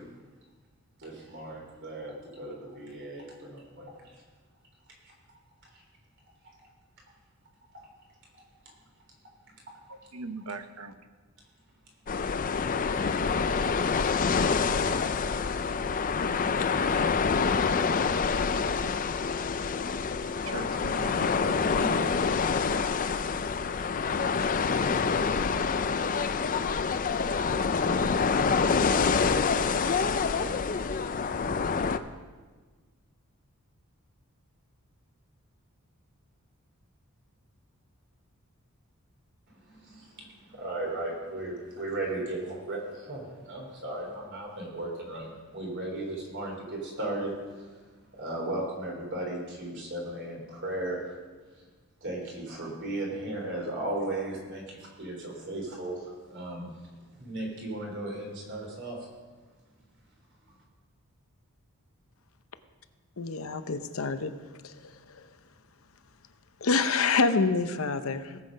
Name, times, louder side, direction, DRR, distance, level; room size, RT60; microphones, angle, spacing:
voice 1, 1.0-4.2 5.0-5.1 5.6-5.8 6.4-6.5 7.7-7.9 9.2-9.3 9.7-10.1 13.6-13.7 39.5-51.2 51.5-51.6 52.0-59.1 60.5-60.6, right 1 dB, 55° right, 0 dB, 3.6 m, -36 dB
voice 2, 10.1-11.0 20.4-22.1, right 3 dB, 75° right, 9 dB, 0.9 m, -39 dB
sound 1, 12.1-32.0, left 5 dB, 40° left, 0.4 m, -27 dB
voice 3, 63.2-64.3 64.6-65.3 66.6-68.4, left 4 dB, 65° left, 10 dB, 0.7 m, -27 dB
18.0 x 7.6 x 5.2 m, 1.4 s
head